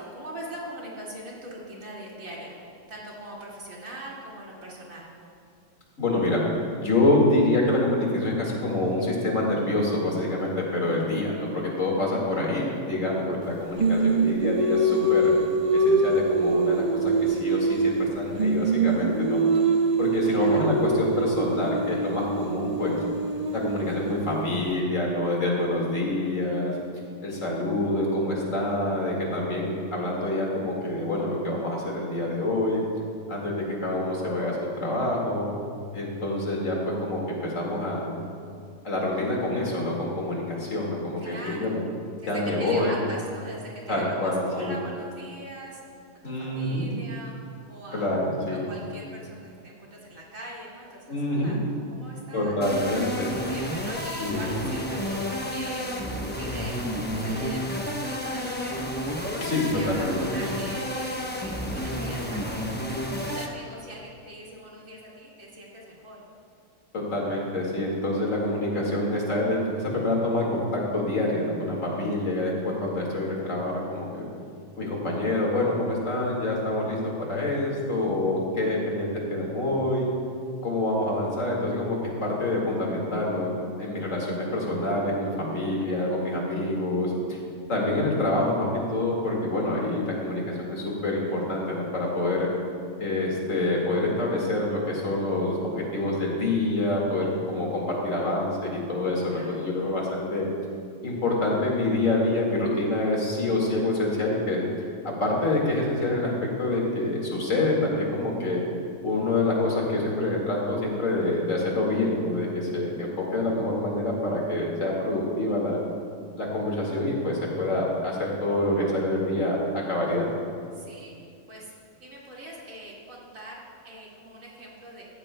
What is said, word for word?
¿Cómo ves la comunicación en tu rutina di- diaria, tanto como profesional como en lo personal? Bueno, mira, yo diría que la comunicación es casi como un sistema nervioso, básicamente, pero del día, ¿no? Porque todo pasa por ahí, digamos, la comunicación del día a día es súper esencial, es como una de las cosas que sí o sí siempre están ahí, básicamente, ¿no? Porque si nos vamos a la cuestión personal, que es lo más común, pues, la comunicación con familia, ¿no? El de buenos días, el saludo, el cómo está, de que también hablando ya como que, de, bueno, lo que vamos a hacer el día de hoy, antes de que cada uno se vaya a su trabajo. Entonces ya pues como que empezamos a, a la rutina con eso, ¿no? Con comunicación, ¿no? Como que decir, Claro. bueno, ya Desde que me te voy, levantas, ¿no? Desde que te tal levantas, cual, hola, sí. buenos días a tu Ujú, familia o a, claro, a sí. cualquier persona que te encuentres en la calle, ¿no? Entonces, hola, Ujú, ¿cómo estás? totalmente, Buenos días, ¿no? Y compartes siempre con tu familia, con tu familia, pues el día de hoy, ¿no? De repente, sí, si hablas con totalmente. alguien, te dice buenos días, ¿no? Y también, o si alguien te dice buenos días a ti, te sientes mejor. Totalmente, sí. Entonces la comunicación está en esa primera toma de contacto diaria, ¿no? Con la familia, ya después cuando estoy en el trabajo, como que mis compañeros, bueno, ¿cómo están? Ya estamos listos para esto, o qué pendientes tienen hoy, cómo vamos a avanzar. Entonces como que es parte de fundamental, ¿no? En mis relaciones personales, con mi familia, con mis amigos, también en el trabajo más que todo, porque bueno, ahí la comunicación es súper importante, ¿no? Para poder este, poder establecer lo que son los objetivos del día, poder como compartir avances y todo eso, ¿no? Entonces yo creo bastante importante en mi día a día, mi rutina es sí o sí algo esencial y que aparte de que es esencial en el aspecto de que sucede, también como que una de las cosas que yo siempre trato siempre de, de hacerlo bien, ¿no? De que se enfoque de la mejor manera para que sea productiva la, la conversación y pues se pueda hacer todo lo necesario del día a cabalidad. Sí, pues, ¿y me podrías eh, contar eh, como un ejemplo de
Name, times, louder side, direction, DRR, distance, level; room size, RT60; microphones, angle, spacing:
voice 1, 0.0-2.6 2.9-5.1 20.3-20.7 41.2-41.8 42.2-45.8 46.2-47.3 47.7-48.1 48.5-51.6 51.9-52.7 53.5-55.2 55.5-55.9 56.3-57.7 58.0-59.0 59.3-62.7 63.2-66.4 99.2-99.9 120.7-121.2 121.5-121.7 122.0-125.1, right 1 dB, 90° right, -5 dB, 2.7 m, -42 dB
voice 2, 6.0-6.4 6.7-15.3 15.7-19.4 20.0-23.0 23.5-26.7 27.2-32.8 33.3-35.5 35.9-38.1 38.8-41.8 42.3-43.0 43.9-44.8 46.2-46.9 47.9-48.7 51.1-51.5 52.3-53.3 54.2-54.5 59.4-60.4 66.9-74.2 74.8-80.1 80.6-83.5 83.8-87.4 87.7-92.5 93.0-100.5 101.0-104.6 105.0-108.6 109.0-115.8 116.4-120.3, left 2 dB, 70° left, -2 dB, 2.5 m, -26 dB
Singing, 13.8-18.1 18.4-24.4, right 2 dB, 50° right, 0.5 m, -24 dB
sound 1, 52.6-63.5, equal, 10° left, 0.8 m, -31 dB
14.5 x 14.5 x 2.3 m, 2.4 s
omnidirectional pair, 1.4 m